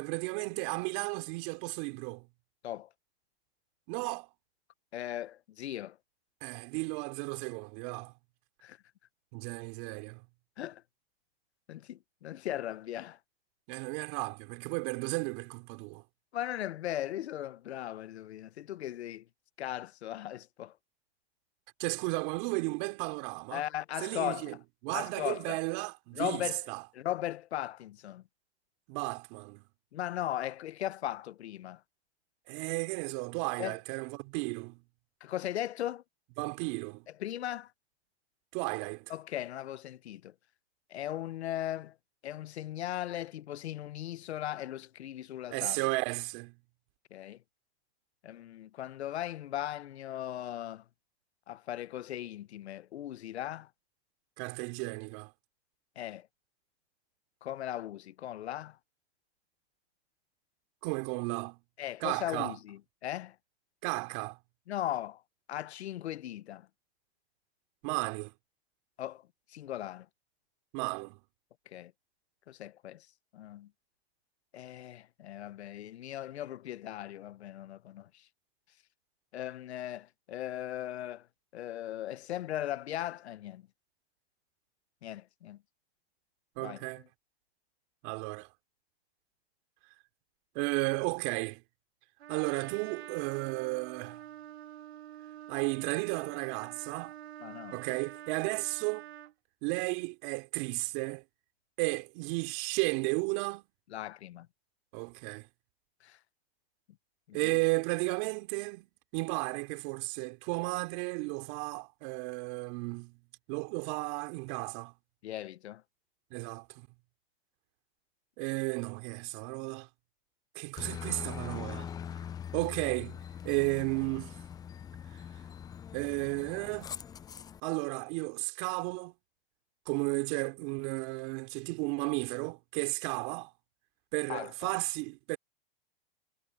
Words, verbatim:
Praticamente a Milano si dice al posto di bro. Top. No! Eh, zio. Eh, dillo a zero secondi, va. Genere miseria. Non ti, non ti arrabbiare. Eh, non mi arrabbio, perché poi perdo sempre per colpa tua. Ma non è vero, io sono bravo a indovinare. Sei tu che sei scarso a Espo. Cioè, scusa, quando tu vedi un bel panorama, Eh, se lì dici, ascolta, guarda che ascolta. bella Robert, vista, Robert Pattinson. Batman. Ma no, è- e che ha fatto prima? Eh, che ne so, Eh? Twilight era un vampiro. Che cosa hai detto? Vampiro. E prima? Twilight. Ok, non avevo sentito. È un, eh, è un segnale tipo sei in un'isola e lo scrivi sulla sabbia. S O S. Ok. Ehm, quando vai in bagno a fare cose intime, usi la... Carta igienica. E come la usi? Con la... Come con la E cosa cacca. usi? Eh? Cacca. No, ha cinque dita. Mani. Oh, singolare. Mano. Ok. Cos'è questo? Ah. Eh, eh, vabbè, il mio, il mio proprietario, vabbè, non lo conosci. Ehm, eh, eh, eh, è sempre arrabbiato. Eh, niente, niente, niente. Vai. Ok. Allora. Eh, ok. Allora, tu eh, hai tradito la tua ragazza, Ma no. ok? E adesso lei è triste e gli scende una, Lacrima. ok. E praticamente mi pare che forse tua madre lo fa, ehm, lo, lo fa in casa. Lievito. Esatto. Eh, no, che è sta parola? Che cos'è questa parola? Ok. ehm, eh, allora, io scavo come c'è un, eh, c'è tipo un mammifero che scava per Falco. farsi,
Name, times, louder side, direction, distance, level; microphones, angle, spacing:
voice 1, 0.0-2.3 3.9-4.3 6.4-8.1 9.3-10.2 13.7-16.0 21.8-23.6 24.0-24.6 24.8-26.8 28.9-29.6 32.5-34.8 36.4-37.1 38.5-39.1 45.5-46.5 54.4-55.3 60.8-61.6 62.0-62.6 63.8-64.4 67.8-68.3 70.7-71.2 86.6-87.0 88.0-88.5 90.5-91.6 92.3-94.2 95.5-97.1 97.7-99.0 99.6-101.2 101.8-103.6 104.9-105.5 107.3-108.9 109.1-113.1 113.5-114.9 116.3-116.9 118.4-119.9 120.5-121.9 122.5-124.3 125.9-126.9 127.6-129.1 129.9-133.5 134.1-135.4, right 30 dB, 45° right, 3.9 m, -34 dB
voice 2, 4.9-6.0 8.6-8.8 10.6-10.8 11.7-13.2 16.3-19.2 19.6-20.8 23.5-24.6 24.9-25.6 26.1-26.6 26.9-28.2 29.9-31.8 33.6-33.8 35.2-36.0 37.2-37.7 39.1-40.3 40.9-41.9 42.2-45.8 47.1-47.4 48.2-50.8 51.5-53.7 56.0-56.3 57.4-58.8 61.8-63.3 64.7-65.2 65.5-66.7 69.0-69.2 69.5-70.1 71.7-71.9 72.5-73.1 73.3-73.7 74.5-78.3 79.3-81.3 81.5-83.7 85.0-85.6 86.6-87.1 97.4-97.8 103.9-104.5 106.0-106.2 107.3-107.6 115.2-115.8 134.3-134.7, left 12 dB, 80° left, 1.1 m, -38 dB
Trumpet, 92.2-99.3, right 12 dB, 75° right, 3.3 m, -47 dB
Aircraft, 120.8-127.6, left 8 dB, 10° left, 0.5 m, -42 dB
hypercardioid pair, 130°, 32 cm